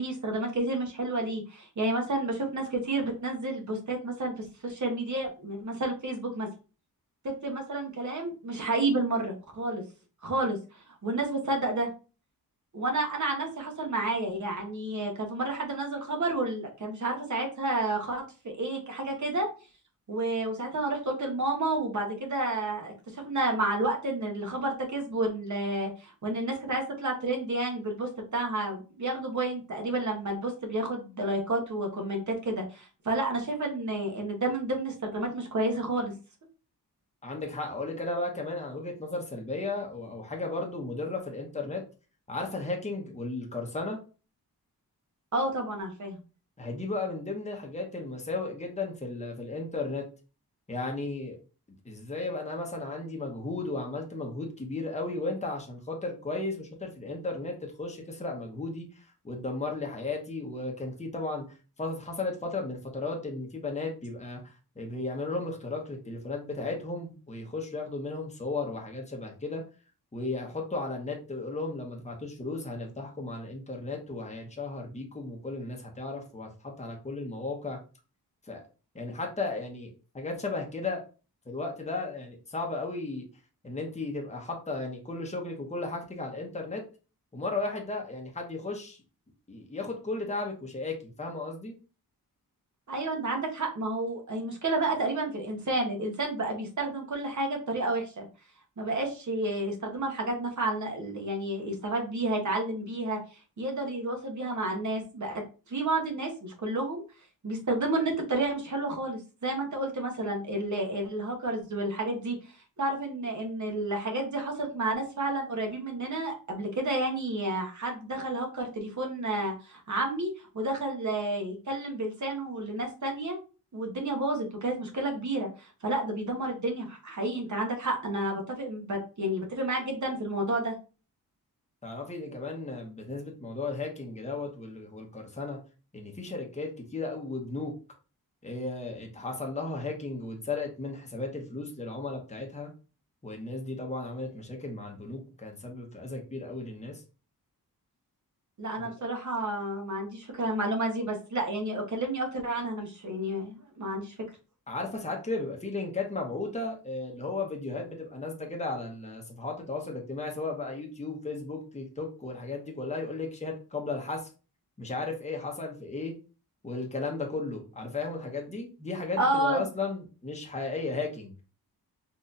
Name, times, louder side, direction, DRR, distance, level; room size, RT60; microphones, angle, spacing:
voice 1, 0.0-6.5 7.2-9.8 10.2-11.9 12.7-19.5 20.1-36.1 45.3-46.2 92.9-98.3 98.8-103.2 103.6-107.0 107.4-123.4 123.7-130.8 148.6-154.1 169.2-169.6, right 2 dB, 50° right, 2 dB, 1.1 m, -31 dB
voice 2, 37.2-41.8 42.3-44.0 46.6-50.1 50.7-51.4 51.8-61.4 61.8-69.6 70.1-77.8 78.5-78.6 78.9-79.9 80.1-81.0 81.5-83.2 83.6-86.8 87.3-89.0 89.5-91.7 131.8-135.6 135.9-137.7 138.4-142.7 143.2-147.0 148.8-148.9 154.7-164.3 164.8-166.1 166.6-171.3, left 3 dB, 20° left, 1 dB, 1.0 m, -35 dB
4.2 x 2.7 x 2.5 m, 0.34 s
cardioid pair, 65°, 38 cm